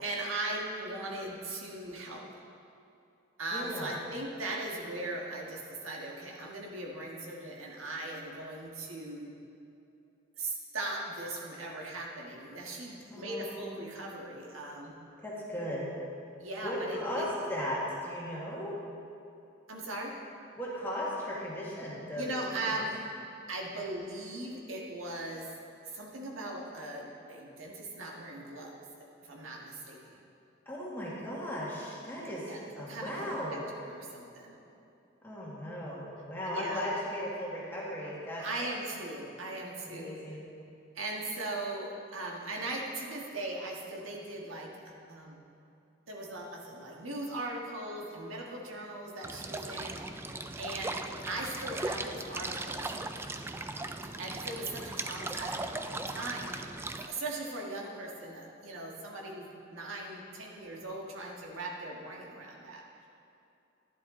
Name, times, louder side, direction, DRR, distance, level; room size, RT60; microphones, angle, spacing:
voice 1, 0.0-2.2 3.4-9.3 10.4-14.9 16.4-17.2 19.7-20.1 22.1-22.9 23.5-25.5 25.8-30.2 32.4-33.3 33.8-34.5 36.4-36.8 38.4-40.2 40.9-44.7 45.1-45.4 46.1-50.0 50.6-51.0 51.3-52.8 54.2-55.7 56.1-63.1, right 2 dB, 85° right, -1 dB, 1.7 m, -39 dB
voice 2, 3.5-3.9 13.1-13.8 15.2-15.9 16.6-18.8 20.6-22.8 30.6-33.6 35.2-38.5 39.8-40.5, equal, 10° left, -6 dB, 1.7 m, -37 dB
sound 1, 49.2-57.1, right 2 dB, 10° right, 0.3 m, -38 dB
11.5 x 10.5 x 3.8 m, 2.7 s
head